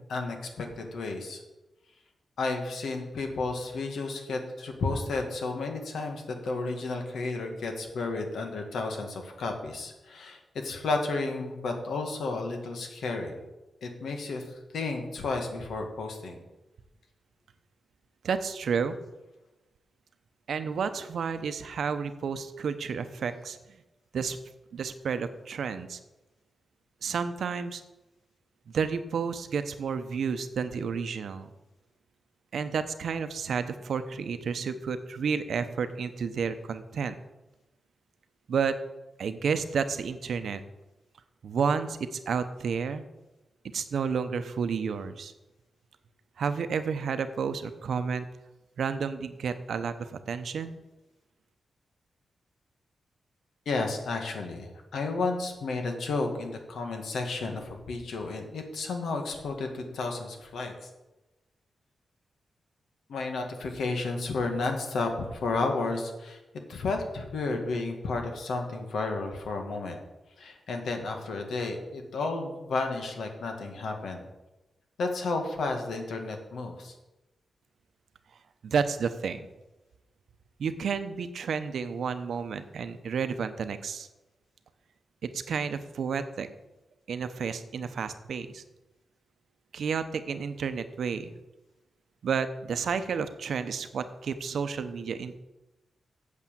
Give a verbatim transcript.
unexpected ways. I've seen people's videos get reposted so many times that the original creator gets buried under thousands of copies. It's flattering but also a little scary. It makes you think twice before posting. That's true. And what's wild is how repost culture affects the, sp- the spread of trends. Sometimes the repost gets more views than the original. And that's kind of sad for creators who put real effort into their content. But I guess that's the internet. Once it's out there, it's no longer fully yours. Have you ever had a post or comment randomly get a lot of attention? Yes, actually. I once made a joke in the comment section of a video and it somehow exploded with thousands of likes. My notifications were nonstop for hours. It felt weird being part of something viral for a moment. And then after a day, it all vanished like nothing happened. That's how fast the internet moves. That's the thing. You can be trending one moment and irrelevant the next. It's kind of poetic in a fast in a fast pace, chaotic in internet way. But the cycle of trend is what keeps social media in,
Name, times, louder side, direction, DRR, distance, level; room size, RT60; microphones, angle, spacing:
voice 1, 0.0-1.4 2.4-13.4 13.8-16.4 53.7-60.9 63.1-66.4 66.7-70.0 70.4-74.2 75.0-76.9, left 3 dB, 90° left, 4 dB, 1.9 m, -32 dB
voice 2, 18.2-19.0 20.5-23.8 24.1-24.4 24.7-26.0 27.0-27.8 28.7-31.5 32.5-37.1 38.5-38.8 39.2-40.6 41.4-43.0 43.7-45.3 46.4-48.2 48.8-50.8 78.6-79.5 80.6-84.1 85.2-86.5 87.1-88.6 89.7-91.4 92.2-95.3, right 6 dB, 75° right, 10 dB, 0.8 m, -31 dB
8.4 x 7.5 x 7.4 m, 1.0 s
wide cardioid pair, 135°, 0 cm